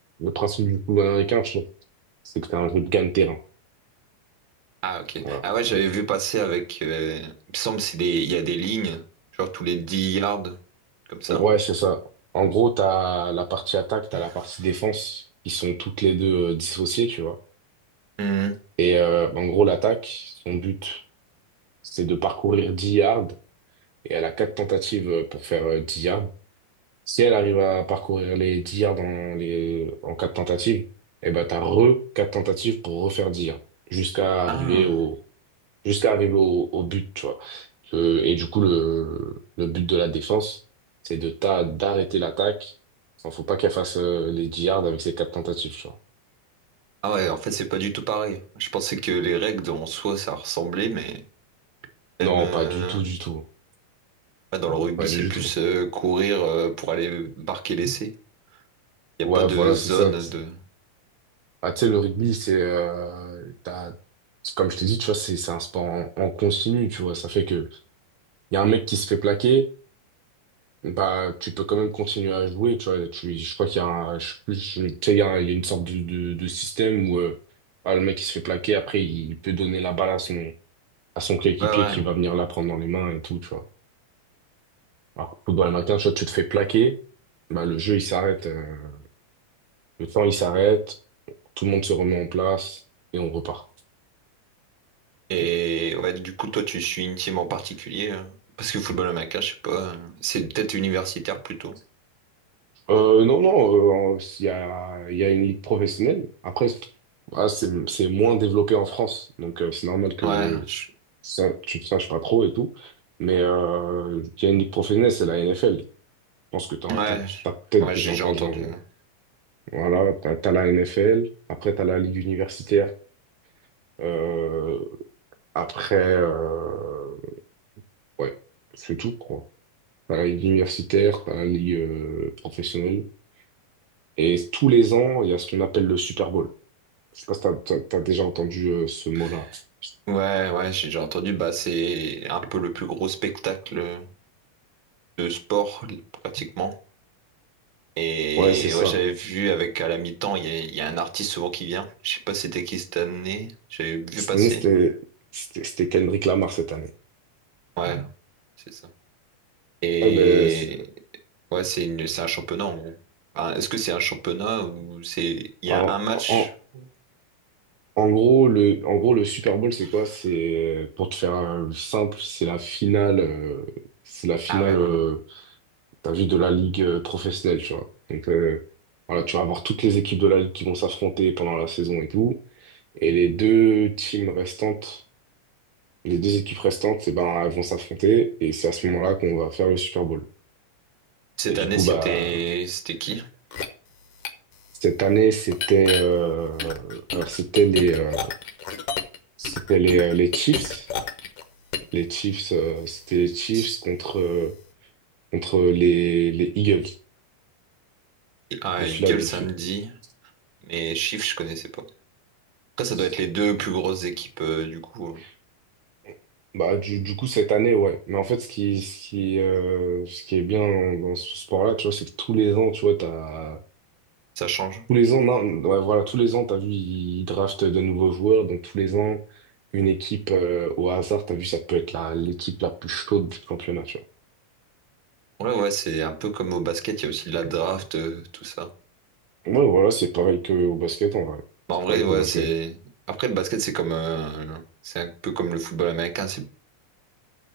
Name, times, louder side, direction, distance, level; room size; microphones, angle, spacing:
voice 1, 0.2-1.6 2.3-3.4 5.2-5.4 11.3-12.0 12.3-17.4 18.8-21.0 21.9-23.3 24.1-26.3 27.1-30.8 31.2-33.6 33.9-35.2 35.9-40.6 41.0-42.7 43.2-46.0 52.2-53.4 55.0-55.5 59.2-60.3 61.6-63.9 64.4-67.8 68.5-69.7 70.8-77.4 77.8-80.5 81.2-83.6 85.2-87.0 87.5-89.0 90.0-91.0 91.6-92.8 93.1-93.6 102.9-106.9 107.3-110.6 111.2-112.9 113.2-115.8 116.5-117.2 117.4-118.7 119.7-122.9 124.0-124.8 125.6-127.2 128.2-128.3 128.7-129.4 130.1-133.1 134.2-136.5 137.2-139.9 148.4-149.0 154.1-154.9 155.3-156.9 160.0-160.7 165.7-166.5 168.0-173.7 174.1-175.5 176.0-178.6 179.1-185.0 186.0-190.2 191.5-192.3 194.8-198.3 199.4-200.9 201.9-204.5 205.3-206.9 208.8-209.5 212.9-213.1 215.2-215.3 216.1-216.2 216.5-223.6 224.9-229.2 229.7-234.0 239.5-241.4 241.9-242.5, right 7 dB, 75° right, 1.9 m, -23 dB
voice 2, 4.8-9.0 9.3-10.5 11.1-11.4 18.2-18.5 34.5-35.0 47.0-51.2 52.2-53.1 54.5-58.1 59.2-60.6 81.6-82.0 95.3-101.8 110.2-110.9 116.9-117.4 117.8-118.8 139.1-139.5 140.1-144.1 145.2-146.0 146.3-146.7 148.0-154.6 157.8-158.1 158.7-158.8 159.8-160.8 161.5-162.9 163.3-166.5 174.5-175.0 191.4-193.3 203.5-203.8 208.5-210.0 210.7-211.7 212.8-215.2 224.4-224.8 235.4-238.7 241.7-242.8 243.1-246.5, right 8 dB, 55° right, 1.4 m, -27 dB
sound 1, 193.5-193.7 194.2-194.3 195.5-196.0 196.6-199.2 199.4-201.4 201.7-201.9, left 7 dB, 65° left, 1.5 m, -28 dB
7.1 x 5.9 x 6.5 m
omnidirectional pair, 3.9 m